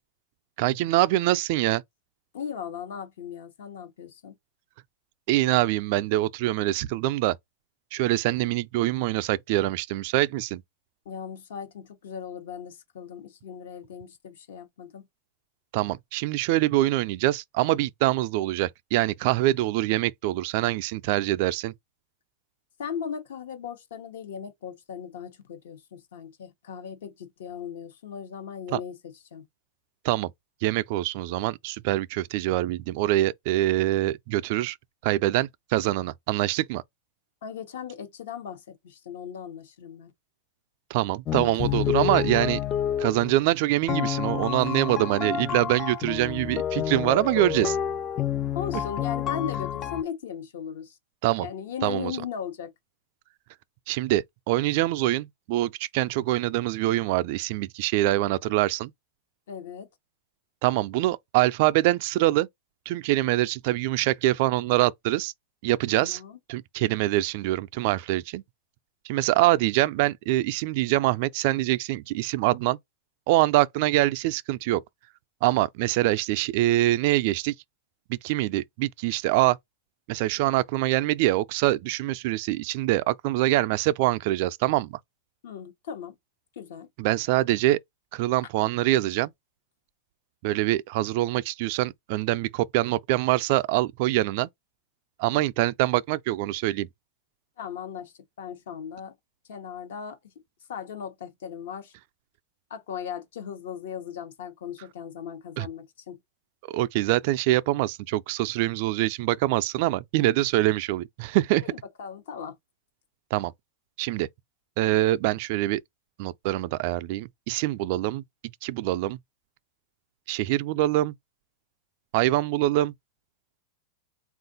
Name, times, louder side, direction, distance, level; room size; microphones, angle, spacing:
voice 1, 0.6-1.8 5.3-7.4 7.9-10.6 15.7-21.7 28.7-28.8 30.0-30.3 30.6-34.8 35.0-36.8 40.9-42.6 43.0-47.8 51.2-51.5 51.8-52.1 53.9-58.9 60.6-62.5 62.9-65.3 65.6-66.2 66.5-68.4 69.1-72.8 73.3-74.8 75.4-77.5 78.1-79.6 80.1-85.0 87.0-87.8 88.1-89.3 90.4-94.5 95.2-96.9 105.6-105.7 106.7-111.6 113.3-113.5 114.0-114.3 114.8-115.8 116.2-118.2 118.6-119.2 120.3-121.1 122.1-122.9, right 16 dB, 55° right, 0.3 m, -24 dB
voice 2, 2.3-4.4 11.0-15.1 22.8-29.4 37.4-40.1 48.5-51.0 51.4-52.7 59.5-59.9 65.9-66.4 85.4-86.1 86.6-86.9 97.6-99.1 99.5-100.2 100.7-101.9 102.7-106.2 111.6-112.6, left 8 dB, 80° left, 1.0 m, -37 dB
sound 1, 41.3-43.5 43.8-50.0, left 10 dB, 30° left, 0.3 m, -29 dB
3.7 x 2.4 x 3.9 m
hypercardioid pair, 125°, 0 cm